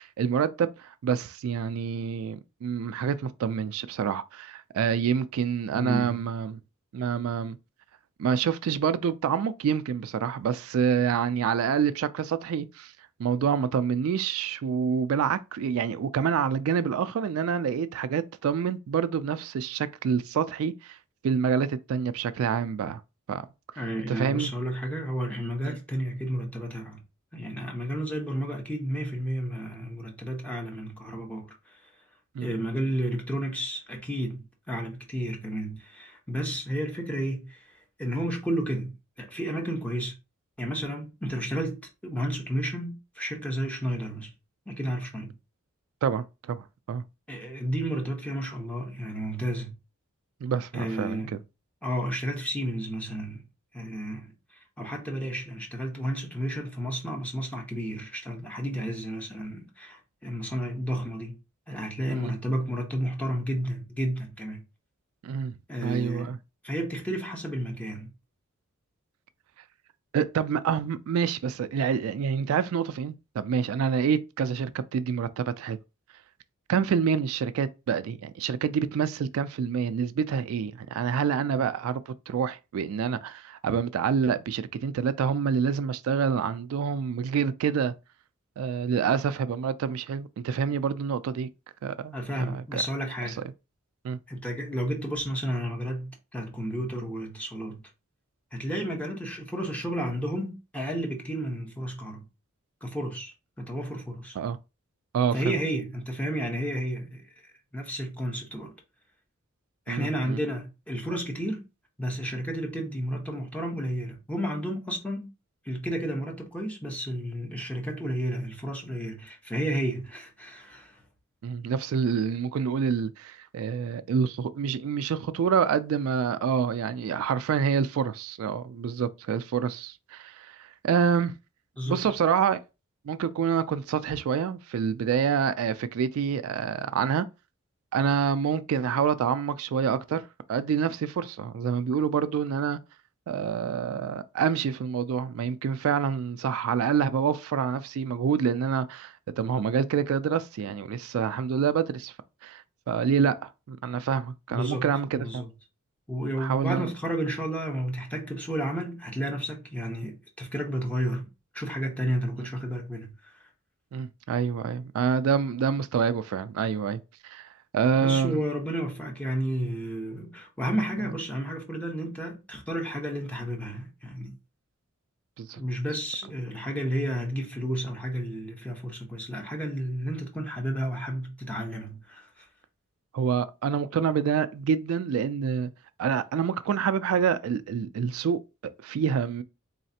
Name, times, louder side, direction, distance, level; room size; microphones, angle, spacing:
voice 1, 0.0-6.6 6.9-7.6 8.2-12.9 13.2-21.0 21.2-23.0 23.3-23.5 24.1-24.5 25.6-25.7 32.4-32.5 46.0-47.0 50.4-51.4 62.1-62.3 65.2-65.6 65.8-66.4 70.1-75.8 76.7-87.9 88.6-91.5 91.8-92.2 92.5-92.8 94.0-94.2 104.4-104.6 105.1-105.6 109.9-110.4 121.4-131.4 131.9-132.6 133.1-137.3 137.9-142.8 143.3-152.1 152.4-155.4 156.4-156.9 163.9-168.4 175.4-175.6 183.1-185.7 186.0-189.4, right 7 dB, 80° right, 0.3 m, -27 dB
voice 2, 5.8-6.2 23.8-27.0 27.3-31.8 32.4-40.2 40.6-44.3 44.7-45.3 47.3-49.7 50.7-51.4 51.8-53.4 53.7-54.3 54.8-61.4 61.7-64.6 65.7-66.3 66.6-68.1 92.1-93.4 94.3-97.8 98.5-102.3 102.8-104.4 105.3-107.2 107.7-108.7 109.9-111.7 112.0-115.3 115.6-121.0 131.8-132.0 154.5-155.5 156.1-161.3 161.5-163.3 167.9-174.4 175.6-182.5, right 1 dB, 5° left, 1.0 m, -32 dB
4.0 x 3.2 x 2.8 m
head